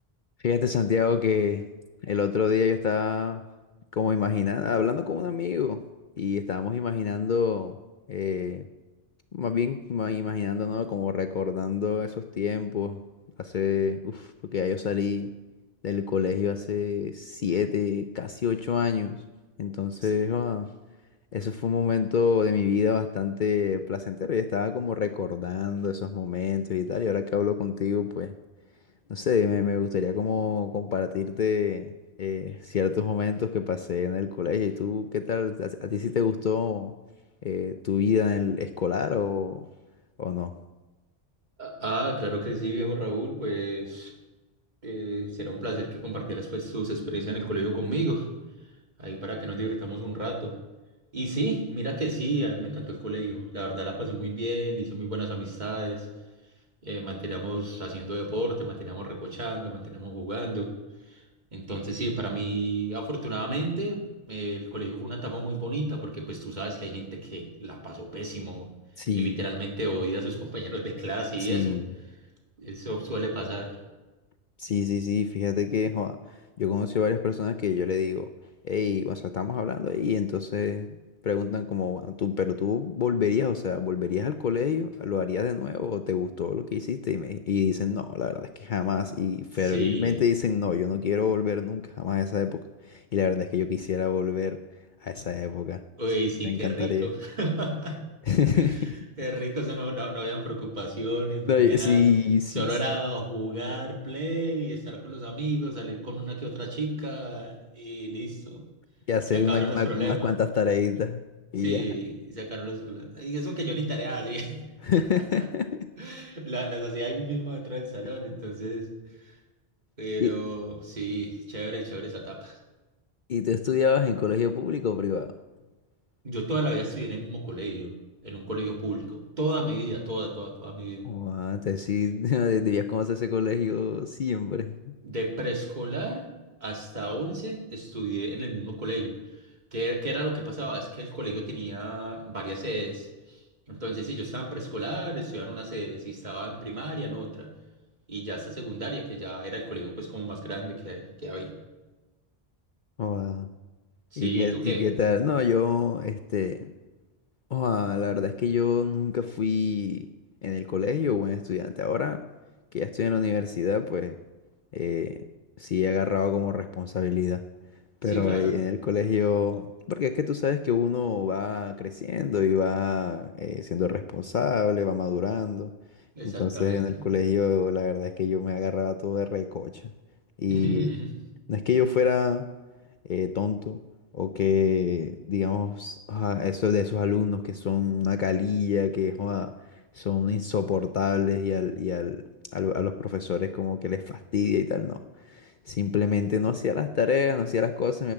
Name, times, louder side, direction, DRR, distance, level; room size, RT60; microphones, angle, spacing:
voice 1, 0.4-1.6 2.0-3.4 3.9-5.8 6.2-7.8 8.1-8.6 9.3-13.0 13.4-15.3 15.8-19.2 19.6-20.7 21.3-28.3 29.1-31.9 32.2-36.9 37.4-39.7 40.2-40.5 69.0-69.4 71.4-71.9 74.6-76.2 76.6-78.3 78.6-81.0 81.2-94.6 95.0-95.8 96.4-97.1 98.3-98.9 101.5-102.7 109.1-111.2 111.5-111.8 114.8-115.8 120.2-120.3 123.3-125.3 131.0-134.9 153.0-153.5 154.2-156.7 157.5-160.1 160.4-162.2 162.7-164.2 164.7-165.1 165.6-167.4 168.0-175.7 176.2-179.9 180.4-180.9 181.5-182.5 183.1-183.8 184.1-189.5 189.9-192.2 192.5-195.0 195.3-198.1, left 7 dB, 55° left, 9 dB, 0.6 m, -27 dB
voice 2, 41.6-44.1 44.8-48.3 49.0-50.6 51.1-56.1 56.8-60.7 61.1-61.2 61.5-68.7 69.1-71.8 72.6-73.7 89.6-90.2 96.0-98.0 98.5-98.8 99.2-102.0 102.5-108.6 109.3-110.3 111.6-114.6 116.0-118.9 119.2-119.3 120.0-122.6 126.2-127.9 128.2-131.0 135.0-136.3 136.6-139.2 139.7-143.4 143.7-147.5 148.1-151.5 154.1-154.8 168.1-168.5 176.2-177.0 180.5-181.1, right 1 dB, 45° right, 1 dB, 2.1 m, -32 dB
11.0 x 7.1 x 8.0 m, 1.2 s
omnidirectional pair, 1.1 m